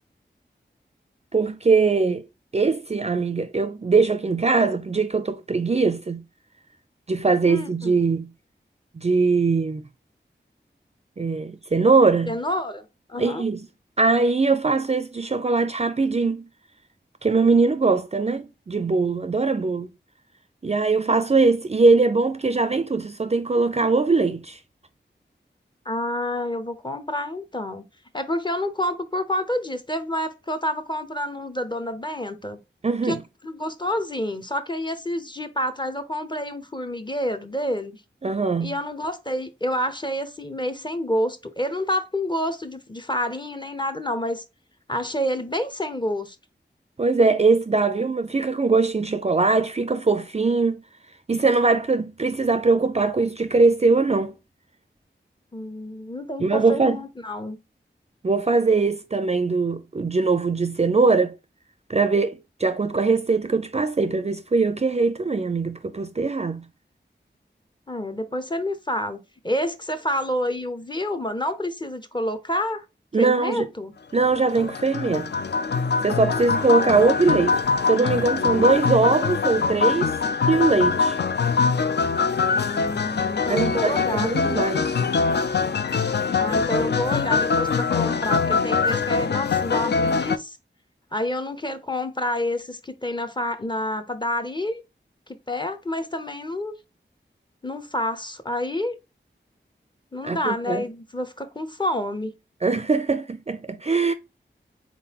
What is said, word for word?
Porque esse, amiga, eu deixo aqui em casa, pro dia que eu tô com preguiça de fazer esse Hum, de, de eh, cenoura, cenoura? é Aham. isso. Aí eu faço esse de chocolate rapidinho, porque meu menino gosta, né? De bolo, adora bolo. E aí eu faço esse. E ele é bom porque já vem tudo, você só tem que colocar ovo e leite. Ah, eu vou comprar então. É porque eu não compro por conta disso. Teve uma época que eu tava comprando uns da Dona Benta, que Uhum, era gostosinho. Só que aí esses dias pra trás eu comprei um formigueiro dele e eu uhum. não gostei. Eu achei assim meio sem gosto. Ele não tava com gosto de, de farinha nem nada não, mas achei ele bem sem gosto. Pois é, esse da Vilma fica com gostinho de chocolate, fica fofinho. E você não vai pre- precisar preocupar com isso de crescer ou não. Hum, não tem Mas eu vou, fa- sofrimento não. vou fazer esse também do, de novo de cenoura, pra ver, de acordo com a receita que eu te passei, pra ver se fui eu que errei também, amiga, porque eu postei errado. É, depois você me fala. Esse que você falou aí, o Vilma, não precisa de colocar Não, já- fermento? não, já vem com fermento. Você só precisa colocar ovo e leite. Se eu não me engano, são dois ovos ou três e o leite. Ah, então Mas eu não vou pode ficar olhar. muito mais. Ah, então eu vou olhar depois para comprar, porque tem vezes que, nossa, dá uma preguiça. Aí eu não quero comprar esses que tem na, fa- na padaria, aqui perto, mas também não, não faço. Aí não dá, né? Aí Acontece. vou ficar com fome.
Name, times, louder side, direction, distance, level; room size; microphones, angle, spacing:
voice 1, 1.3-2.2 2.5-6.2 7.1-8.3 8.9-9.9 11.2-12.4 13.2-13.7 14.0-16.5 17.2-19.9 20.6-24.6 32.8-33.2 38.2-38.8 47.0-50.8 51.3-54.3 56.4-57.0 58.2-61.3 61.9-66.7 73.1-73.7 74.1-75.3 76.0-77.6 77.9-80.1 80.5-81.2 83.5-84.9 100.2-100.8 102.6-104.1, right 4 dB, 35° right, 0.4 m, -21 dB
voice 2, 7.4-8.0 12.3-13.4 25.9-27.8 28.1-32.6 33.0-33.2 33.4-38.0 38.6-44.4 44.9-46.4 55.5-57.6 67.9-69.2 69.4-72.8 73.2-73.9 76.9-77.3 82.6-84.6 86.4-90.6 91.1-94.8 95.3-96.7 97.6-99.0 100.1-102.4, left 1 dB, 25° left, 0.7 m, -28 dB
sound 1, 74.2-90.4, left 5 dB, 60° left, 0.4 m, -23 dB
4.1 x 3.7 x 2.8 m
wide cardioid pair, 65°, 20 cm